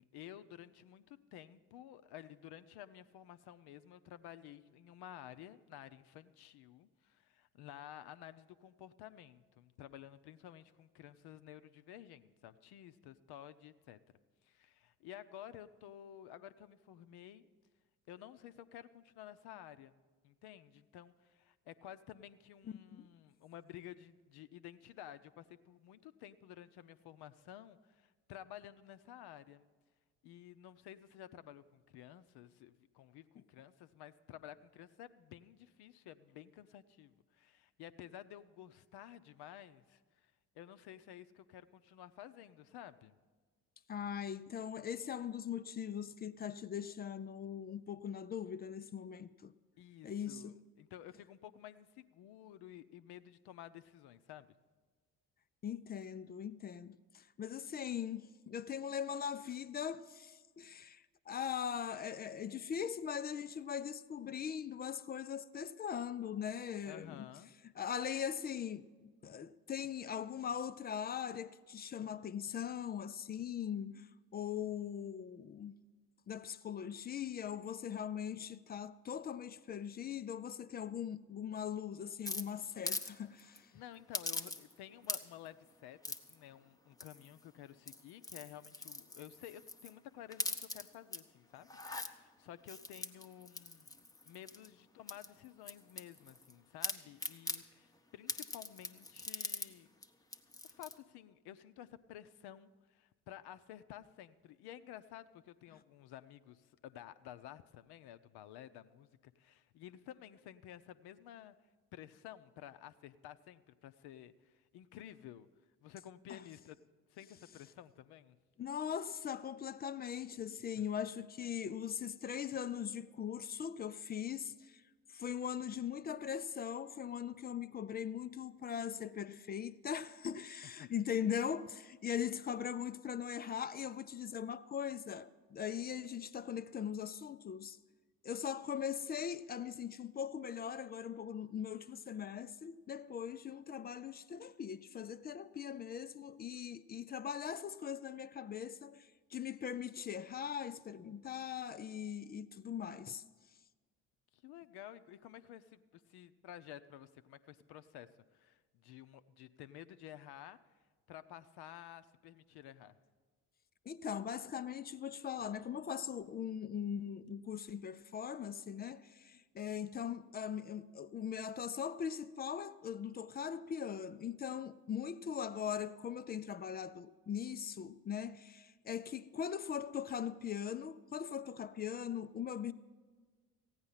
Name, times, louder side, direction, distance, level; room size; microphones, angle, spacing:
voice 1, 0.0-14.0 14.4-17.5 18.1-19.9 20.2-29.7 30.2-40.0 40.5-43.2 49.8-54.5 66.9-67.5 83.7-94.0 94.2-99.9 100.6-111.5 111.9-115.5 115.8-116.8 117.1-118.4 120.8-120.9 130.8-130.9 154.3-160.6 161.1-163.0, left 12 dB, 55° left, 0.6 m, -53 dB
voice 2, 22.6-23.1 43.9-49.5 50.0-50.6 55.6-67.3 67.8-75.8 76.3-83.7 116.3-116.4 118.6-124.8 125.1-137.8 138.2-153.2 163.9-182.7, left 8 dB, 25° left, 0.3 m, -40 dB
sound 1, 82.3-83.1 83.4-83.6 84.1-84.8 85.0-85.5 86.0-86.4 87.0-87.4 87.8-89.9 90.3-91.2 91.6-92.1 92.7-94.7 95.1-96.5 96.8-97.6 98.3-99.7 100.0-100.1 100.3-100.9, left 2 dB, 10° left, 0.7 m, -42 dB
15.0 x 9.6 x 5.6 m
figure-of-eight pair, 45°, 46 cm